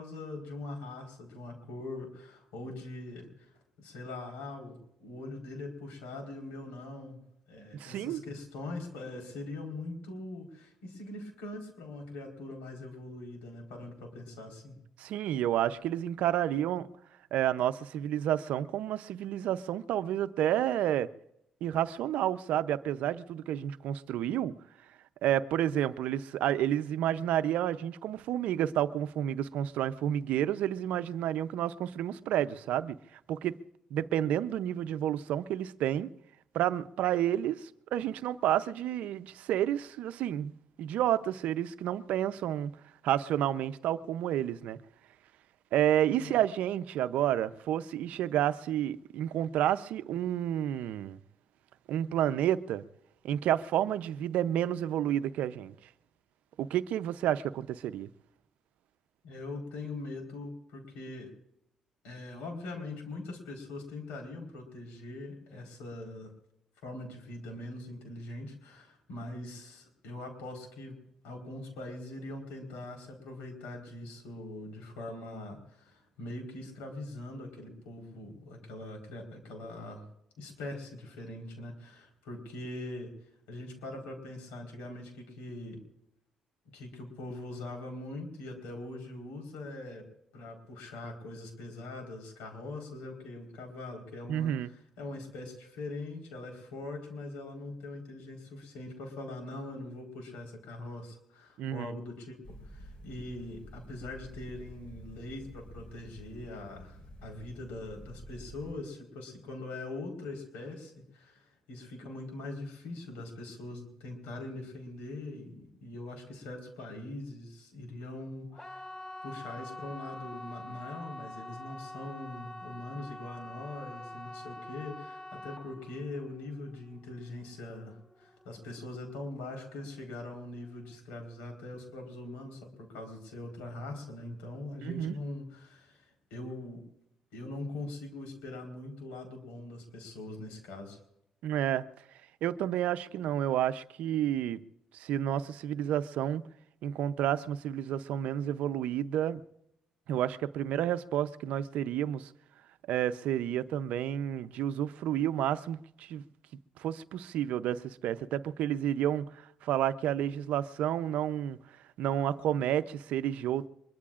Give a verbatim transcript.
causa de uma raça, de uma cor, ou de, sei lá, ah, o o olho dele é puxado e o meu não. É, essas Sim, questões é, seriam muito insignificantes para uma criatura mais evoluída, né? Parando para pensar assim. sim, e eu acho que eles encarariam é, a nossa civilização como uma civilização talvez até irracional, sabe? Apesar de tudo que a gente construiu. É, por exemplo, eles, a- eles imaginariam a gente como formigas, tal como formigas constroem formigueiros, eles imaginariam que nós construímos prédios, sabe? Porque dependendo do nível de evolução que eles têm, para para eles, a gente não passa de, de seres, assim, idiotas, seres que não pensam racionalmente, tal como eles, né? É, e se a gente agora fosse e chegasse, encontrasse um um planeta em que a forma de vida é menos evoluída que a gente. O que que você acha que aconteceria? Eu tenho medo porque, é, obviamente, muitas pessoas tentariam proteger essa forma de vida menos inteligente, mas eu aposto que alguns países iriam tentar se aproveitar disso de forma meio que escravizando aquele povo, aquela, cria- aquela espécie diferente, né? Porque a gente para para pensar antigamente que, que que, que o povo usava muito e até hoje usa é para puxar coisas pesadas, carroças, é o quê? Um cavalo, que é uma, Uhum. é uma espécie diferente, ela é forte, mas ela não tem uma inteligência suficiente para falar, não, eu não vou puxar essa carroça, ou algo do Uhum. tipo. E apesar de terem leis para proteger a, a vida da- das pessoas, tipo assim, quando é outra espécie isso fica muito mais difícil das pessoas tentarem defender, e, e eu acho que certos países iriam puxar isso para um lado, ma- não, mas eles não são humanos igual a nós, e não sei o quê, até porque o nível de inteligência das pessoas é tão baixo que eles chegaram a um nível de escravizar até os próprios humanos, só por causa de ser outra raça, né? Então a gente Uhum. não eu, eu não consigo esperar muito o lado bom das pessoas nesse caso. É, eu também acho que não. Eu acho que se nossa civilização encontrasse uma civilização menos evoluída, eu acho que a primeira resposta que nós teríamos é, seria também de usufruir o máximo que, ti- que fosse possível dessa espécie, até porque eles iriam falar que a legislação não, não acomete seres de outro.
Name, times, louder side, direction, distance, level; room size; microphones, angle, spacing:
voice 1, 0.0-3.5 3.8-7.2 7.5-14.8 46.2-46.4 59.2-61.3 62.0-66.3 66.8-71.0 71.2-80.0 80.4-83.1 83.5-85.8 86.7-90.0 90.3-118.9 119.2-136.8 137.3-141.0, left 2 dB, 85° left, 4.2 m, -42 dB
voice 2, 7.7-8.2 15.0-16.9 17.3-21.1 21.6-24.5 25.2-33.0 33.3-33.5 33.9-36.1 36.5-40.5 40.8-42.7 43.0-44.8 45.7-51.2 51.9-52.8 53.2-55.7 56.6-58.1 94.3-94.7 101.6-101.9 134.8-135.2 141.4-141.8 142.4-144.6 144.9-146.4 146.8-149.4 150.1-152.3 152.9-156.2 156.8-161.6 162.0-163.7, right 11 dB, 75° right, 0.6 m, -30 dB
sound 1, 102.4-108.7, equal, 50° left, 5.7 m, -49 dB
sound 2, 118.5-129.4 129.6-130.2 130.6-130.7, left 1 dB, 20° left, 1.0 m, -45 dB
24.0 x 22.5 x 2.5 m
hypercardioid pair, 50°, 2 cm